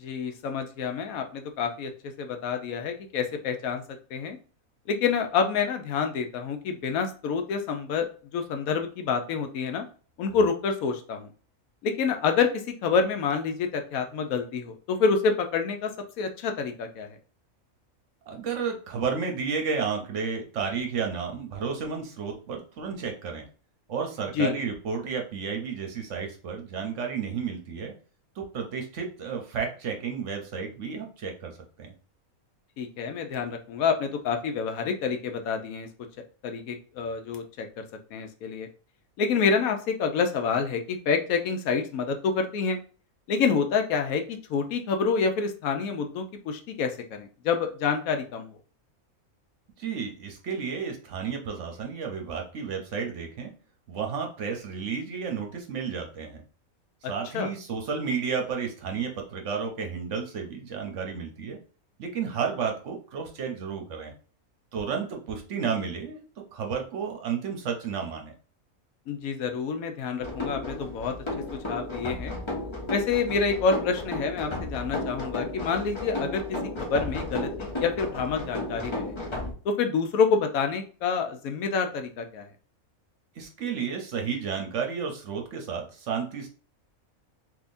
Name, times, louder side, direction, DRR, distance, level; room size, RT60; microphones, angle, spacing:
voice 1, 0.0-4.4 4.9-9.8 10.2-11.3 11.8-15.9 16.2-17.1 24.3-24.6 32.8-35.9 36.4-37.8 38.1-38.7 39.2-42.8 43.3-48.6 57.0-57.5 69.1-71.2 71.5-72.4 72.9-79.1 79.6-82.5, left 5 dB, 80° left, 5 dB, 1.1 m, -28 dB
voice 2, 18.3-23.4 23.9-27.9 28.4-31.9 49.8-53.5 53.9-56.4 57.1-61.6 62.0-64.1 64.7-66.2 66.5-68.3 83.3-86.5, right 6 dB, 60° right, 3 dB, 1.0 m, -32 dB
sound 1, 70.2-79.5, left 2 dB, 40° left, 0.4 m, -34 dB
3.6 x 2.8 x 2.5 m, 0.37 s
omnidirectional pair, 1.5 m